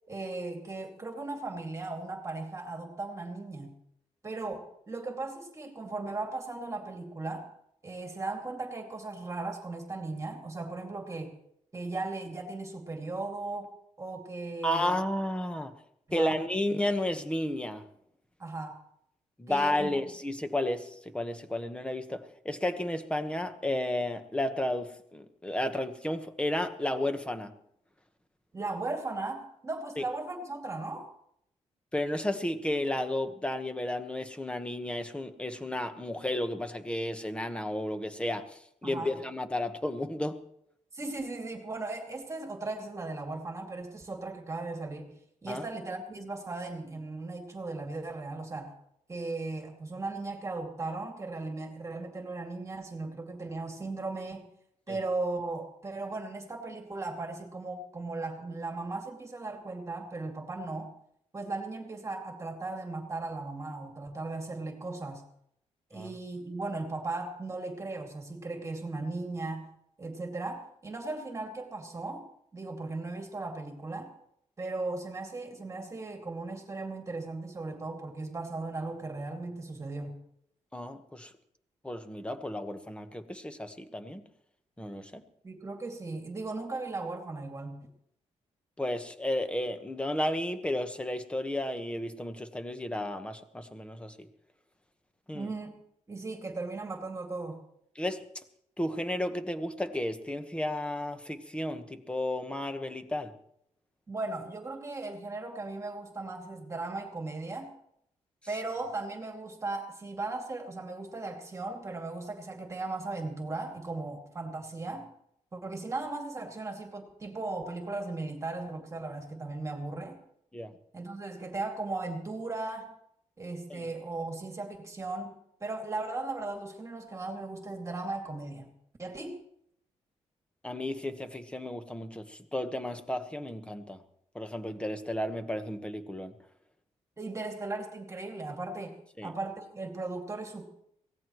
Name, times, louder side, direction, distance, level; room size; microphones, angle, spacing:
voice 1, 0.1-3.8 4.2-7.5 7.8-11.3 11.7-13.7 14.0-14.8 16.1-16.4 18.4-18.8 19.5-19.9 28.5-31.1 38.8-39.1 40.9-48.7 49.1-54.5 54.9-60.9 61.3-65.2 65.9-69.7 70.0-72.2 72.5-74.1 74.6-80.2 85.4-87.9 95.3-95.7 96.1-97.6 104.1-107.7 108.5-115.1 115.5-120.2 120.9-122.9 123.4-125.4 125.6-128.7 129.0-129.4 137.2-139.0 139.2-140.7, right 3 dB, 25° right, 2.4 m, -37 dB
voice 2, 14.6-15.7 16.1-17.9 19.4-27.5 30.0-30.1 31.9-40.4 45.5-45.7 54.9-55.0 65.9-66.1 80.7-81.3 81.8-84.2 84.8-85.2 88.8-94.3 95.3-95.5 98.0-98.2 98.8-103.3 120.5-120.7 123.7-123.9 130.6-134.0 134.3-136.3 139.2-139.3, left 1 dB, 10° left, 1.2 m, -33 dB
24.0 x 17.5 x 3.1 m
cardioid pair, 115°, 12 cm